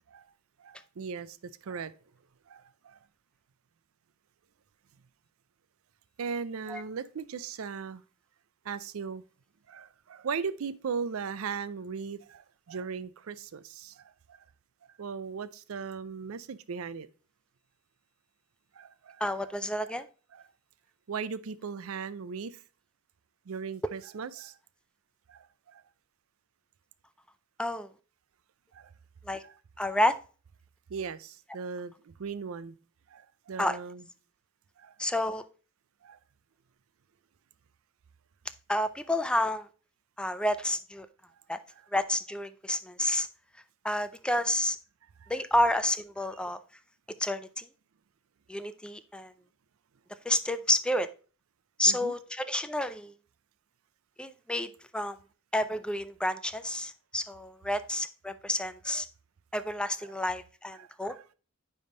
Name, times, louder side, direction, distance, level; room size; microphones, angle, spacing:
voice 1, 0.6-1.9 2.5-3.0 6.2-8.0 8.6-9.2 9.7-14.1 15.0-17.1 18.8-19.2 19.9-20.0 20.3-20.4 21.1-22.6 23.5-24.6 25.3-25.8 28.7-28.9 29.4-29.5 30.9-32.8 33.1-34.0 34.8-34.9 36.0-36.2 45.2-45.3 51.9-52.1 60.0-60.1 60.7-61.3, right 6 dB, 80° right, 0.5 m, -38 dB
voice 2, 19.2-20.1 27.6-27.9 29.2-29.4 29.8-30.2 33.6-33.8 35.0-35.4 38.7-39.7 40.2-41.1 41.5-41.6 41.9-43.3 43.8-44.8 45.3-46.6 47.2-47.7 48.5-49.3 50.2-51.1 51.8-53.1 54.2-55.2 55.5-59.1 59.5-61.2, left 1 dB, 5° left, 0.4 m, -29 dB
9.5 x 3.6 x 3.7 m
head